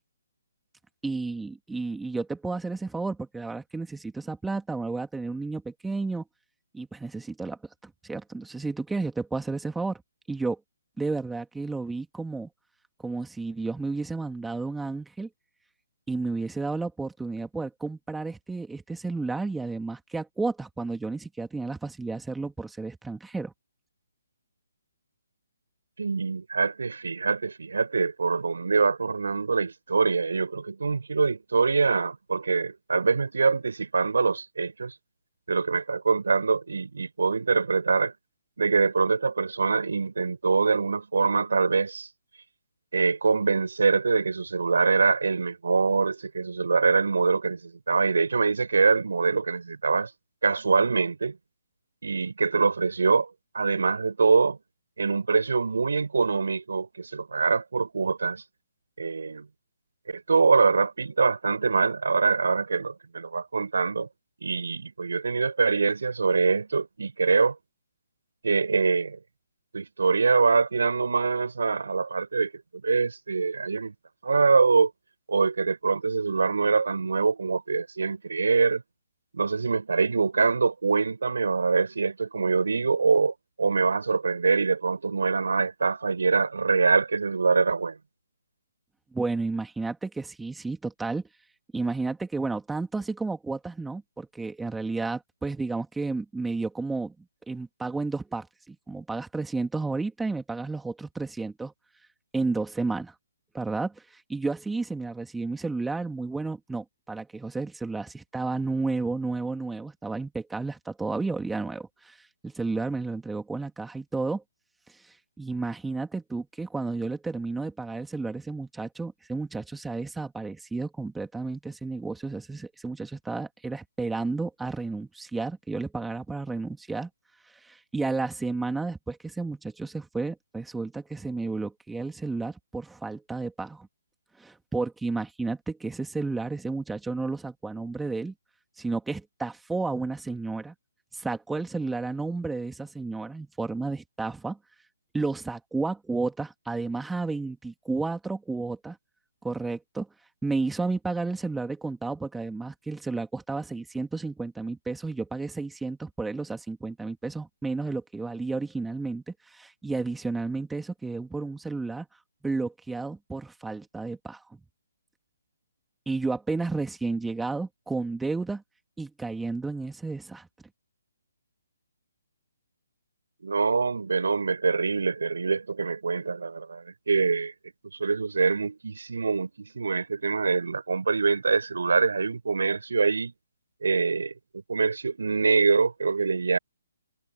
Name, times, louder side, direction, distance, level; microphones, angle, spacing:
voice 1, 1.0-6.2 6.7-10.0 10.3-10.6 11.0-12.5 13.0-15.3 16.1-23.5 89.1-91.2 91.7-97.1 97.5-101.7 102.3-103.1 103.5-112.2 112.4-114.4 115.0-127.1 127.5-133.9 134.4-138.3 138.8-140.7 141.1-144.6 145.1-149.0 149.4-150.1 150.4-162.1 162.4-164.6 166.1-168.6 169.0-170.5, right 3 dB, 5° right, 3.2 m, -32 dB
voice 2, 26.0-34.9 35.5-38.1 38.6-42.1 42.9-50.1 50.4-51.4 52.0-53.3 53.5-54.6 55.0-58.4 59.0-59.5 60.1-64.1 64.4-67.5 68.4-69.2 69.7-72.5 72.8-73.9 74.2-74.9 75.3-78.8 79.3-88.0 173.4-177.5 178.0-183.3 183.8-184.3 184.7-186.6, right 4 dB, 65° right, 5.0 m, -24 dB
figure-of-eight pair, 135°, 0 cm